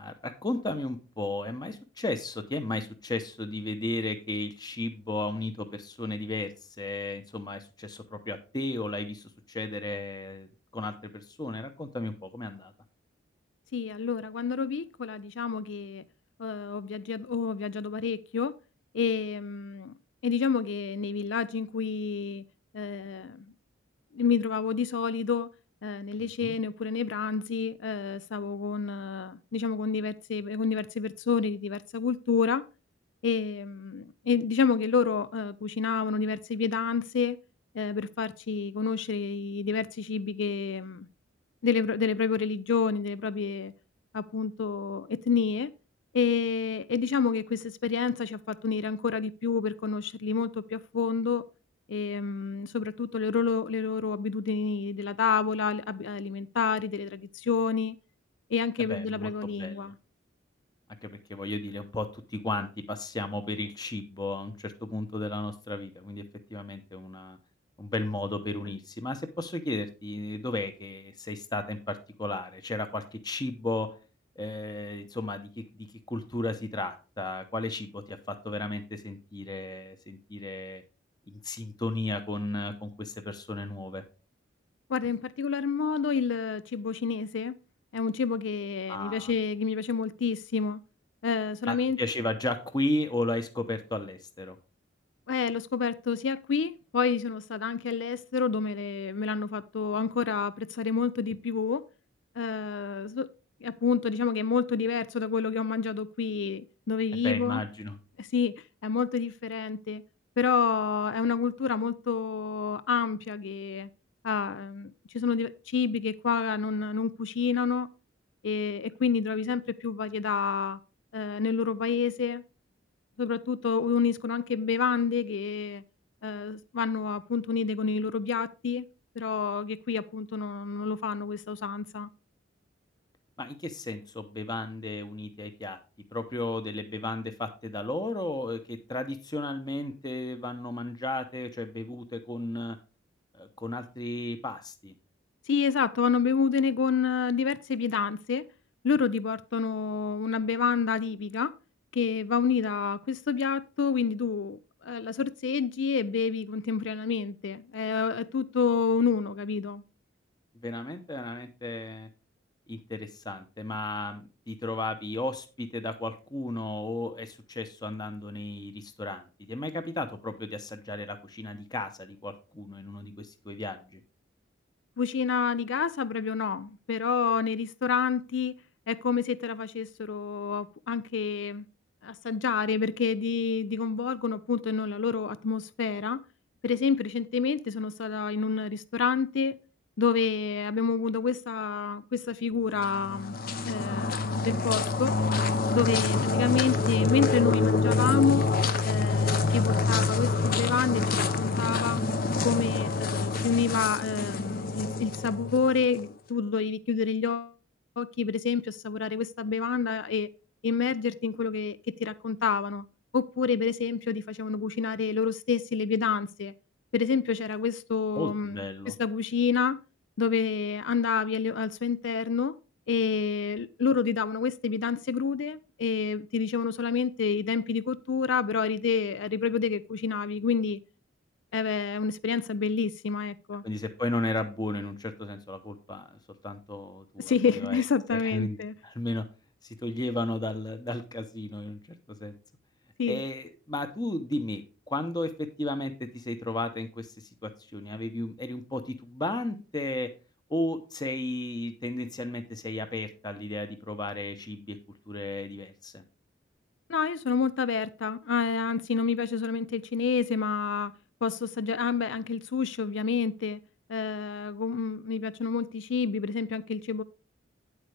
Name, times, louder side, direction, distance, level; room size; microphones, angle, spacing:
voice 1, 0.0-10.5 10.7-12.7 26.4-26.6 58.9-59.9 61.0-66.2 66.5-67.4 67.8-73.9 74.4-80.8 81.3-84.0 88.9-89.3 91.7-94.6 107.2-107.9 133.4-135.8 136.1-142.8 143.3-144.9 160.6-162.1 162.7-174.0 196.0-196.3 218.2-218.9 233.6-236.2 236.4-237.8 238.1-238.6 238.8-239.2 239.6-241.8 242.1-242.3 243.1-250.1 250.5-254.8 255.1-256.0, left 2 dB, 20° left, 0.8 m, -34 dB
voice 2, 13.7-16.0 16.4-18.6 18.9-19.9 20.2-22.4 22.7-23.5 24.1-25.5 25.8-32.6 33.2-37.4 37.7-41.1 41.6-43.7 44.1-45.7 46.1-51.4 51.9-58.0 58.5-59.9 84.9-87.6 87.9-90.8 91.2-92.0 95.3-101.8 102.4-103.3 103.6-107.6 108.2-108.5 108.8-110.0 110.4-113.9 114.2-117.9 118.4-120.8 121.1-122.4 123.2-125.8 126.2-128.9 129.2-132.1 145.5-148.5 148.8-151.5 151.9-159.8 175.0-178.6 178.9-181.7 182.0-186.2 186.6-189.6 190.0-193.4 193.6-195.2 195.7-198.5 198.8-202.0 202.4-207.5 208.0-210.3 210.6-212.9 213.1-216.5 216.9-218.6 218.9-219.8 220.2-222.6 222.9-230.8 231.5-233.6 237.3-238.7 243.0-243.2 256.9-260.9 261.2-263.6 263.9-267.0, left 6 dB, 75° left, 0.4 m, -28 dB
sound 1, 192.7-206.1, left 4 dB, 50° left, 0.8 m, -27 dB
9.4 x 8.1 x 3.3 m
head